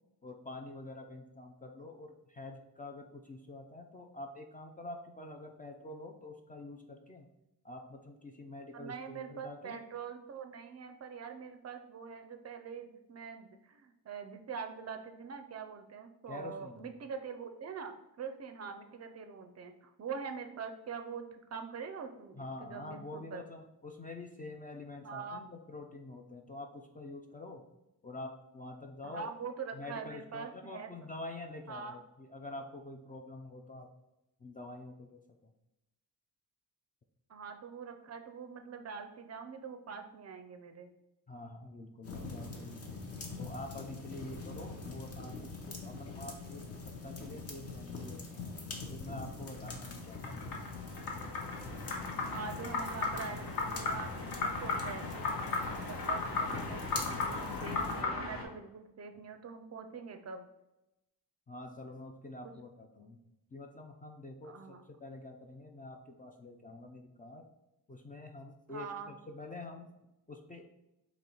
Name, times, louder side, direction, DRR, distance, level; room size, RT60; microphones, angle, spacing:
voice 1, 0.2-7.3 7.6-9.8 16.3-16.9 22.4-27.6 28.0-29.3 29.7-33.9 34.4-35.2 41.3-42.9 43.4-46.7 47.0-50.7 61.5-63.2 63.5-67.4 67.9-69.9 70.3-70.7, left 2 dB, 25° left, 2 dB, 0.3 m, -47 dB
voice 2, 8.7-23.4 25.0-25.4 29.0-30.9 31.7-32.0 37.3-40.9 52.3-55.3 55.8-60.4 62.4-62.5 64.4-64.8 68.7-69.1, right 6 dB, 40° right, 7 dB, 0.4 m, -44 dB
sound 1, 42.0-58.0, left 3 dB, 40° left, 0.7 m, -43 dB
sound 2, 49.5-58.4, left 3 dB, 65° left, 1.1 m, -36 dB
3.9 x 3.0 x 4.3 m, 0.94 s
wide cardioid pair, 125°, 39 cm